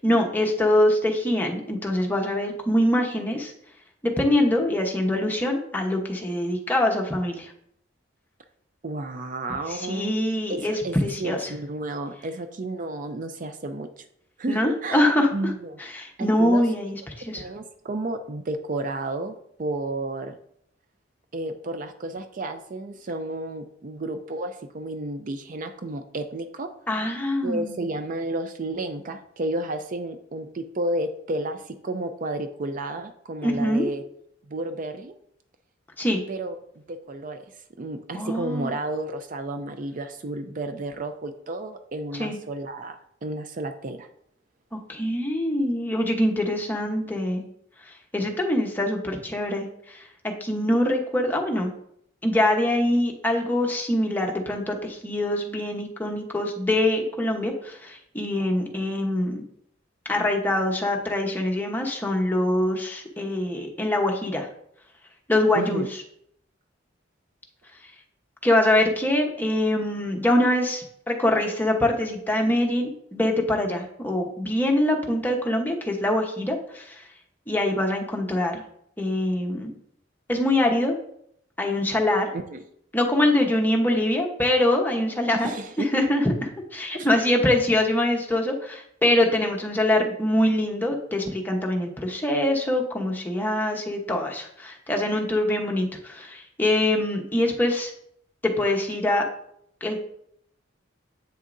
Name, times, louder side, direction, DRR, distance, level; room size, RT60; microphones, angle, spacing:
voice 1, 0.0-3.5 4.0-7.5 9.7-11.5 14.5-15.5 15.8-17.4 26.9-27.8 33.4-33.9 36.0-36.2 38.1-38.7 42.1-42.4 44.7-47.4 48.1-50.0 50.4-51.7 52.2-59.4 60.1-64.5 65.3-66.0 68.4-77.0 77.5-78.6 79.0-79.7 80.3-81.0 81.6-82.3 82.9-85.5 85.9-97.9 98.4-99.2 99.8-100.0, left 1 dB, 10° left, 1 dB, 1.0 m, -24 dB
voice 2, 8.8-10.2 10.5-14.0 14.4-15.0 15.3-15.8 16.2-16.8 17.3-20.4 21.3-26.7 27.4-34.0 34.5-35.1 36.3-37.4 37.8-43.0 43.2-44.1 65.5-65.9 82.3-82.6 85.3-85.9 86.9-87.1, right 2 dB, 45° right, 8 dB, 0.5 m, -32 dB
8.3 x 6.4 x 2.6 m, 0.70 s
head